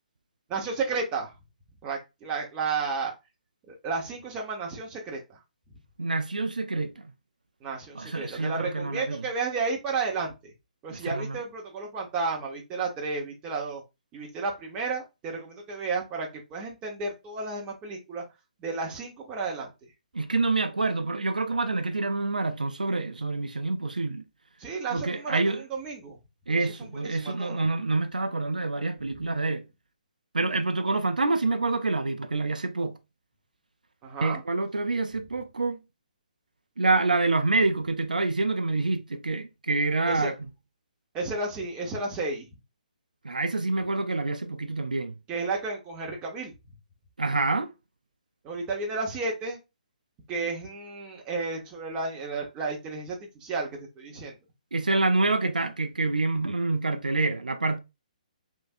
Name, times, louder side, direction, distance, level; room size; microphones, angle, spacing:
voice 1, 0.5-1.3 1.8-3.1 3.7-5.2 7.6-10.5 10.8-13.8 14.1-18.2 18.6-19.7 24.6-26.2 26.5-27.6 34.0-34.4 40.1-40.3 41.1-42.5 45.3-46.6 48.4-49.6 50.3-53.7 54.0-54.4, right 4 dB, 20° right, 1.0 m, -32 dB
voice 2, 6.0-7.1 7.9-9.2 10.9-11.4 20.1-24.2 24.9-25.6 26.5-29.7 30.3-33.0 34.2-35.8 36.8-40.3 43.2-45.1 47.2-47.7 54.7-57.8, right 3 dB, 85° right, 0.3 m, -27 dB
3.5 x 2.5 x 2.5 m
figure-of-eight pair, 135°, 4 cm